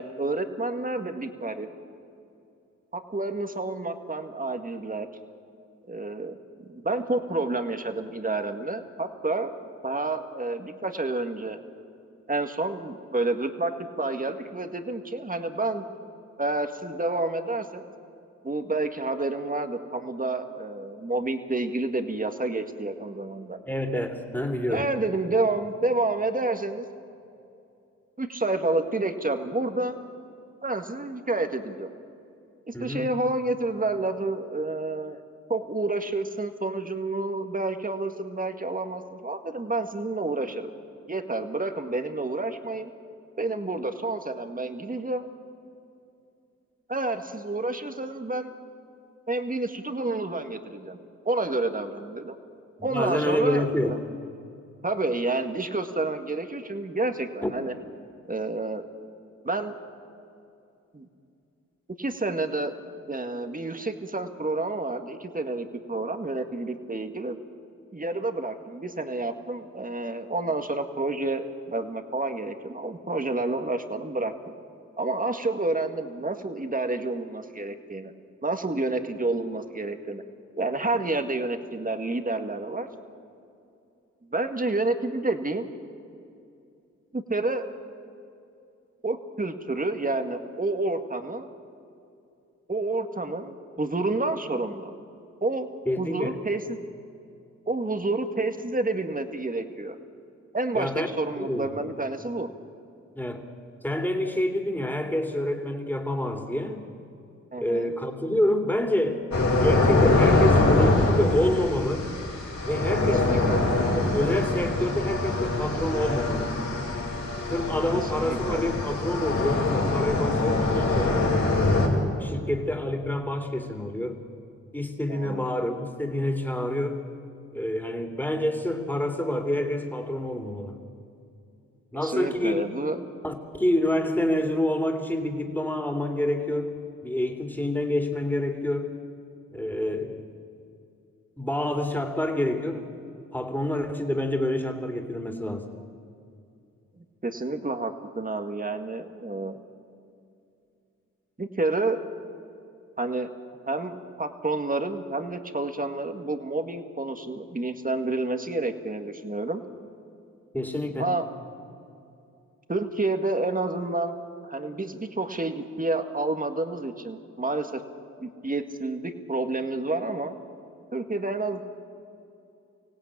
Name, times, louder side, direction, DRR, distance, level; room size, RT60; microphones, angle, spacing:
voice 1, 0.0-1.7 2.9-5.1 5.9-9.6 9.8-11.6 12.3-15.9 16.4-17.8 18.4-23.6 24.7-26.9 28.2-29.9 30.6-31.9 32.7-35.2 35.5-40.7 41.1-42.9 43.4-45.3 46.9-48.5 49.3-51.0 51.3-52.4 52.8-54.0 54.8-57.7 58.3-58.9 59.4-59.7 60.9-61.1 62.0-62.7 63.1-67.4 67.9-74.3 75.0-78.1 78.4-80.2 80.6-82.9 84.3-85.7 87.1-87.7 89.0-91.5 92.7-94.9 95.4-95.7 96.0-96.8 97.7-100.0 100.5-102.5 107.5-107.9 113.2-113.6 118.2-118.6 125.1-125.4 132.0-133.0 147.2-149.6 151.4-152.0 153.0-153.3 153.7-159.6 161.0-161.3 162.7-164.1 164.4-167.8 168.2-170.4 170.9-171.6, right 2 dB, 30° right, 7 dB, 2.0 m, -29 dB
voice 2, 23.7-24.8 32.7-33.2 52.8-54.0 57.4-57.5 95.8-96.4 100.7-101.1 101.4-101.7 103.1-103.4 103.8-106.9 107.6-109.2 109.6-112.1 112.7-113.3 113.9-116.6 117.5-121.3 122.2-124.2 124.7-127.1 127.5-130.8 131.9-132.7 133.2-136.8 137.0-138.9 139.5-140.2 141.4-142.9 143.3-145.7 160.5-161.1, left 1 dB, 5° left, 4 dB, 3.3 m, -27 dB
sound 1, 109.3-121.9, left 2 dB, 70° left, 5.1 m, -24 dB
24.5 x 16.5 x 9.0 m, 2.6 s
cardioid pair, 45°, 30 cm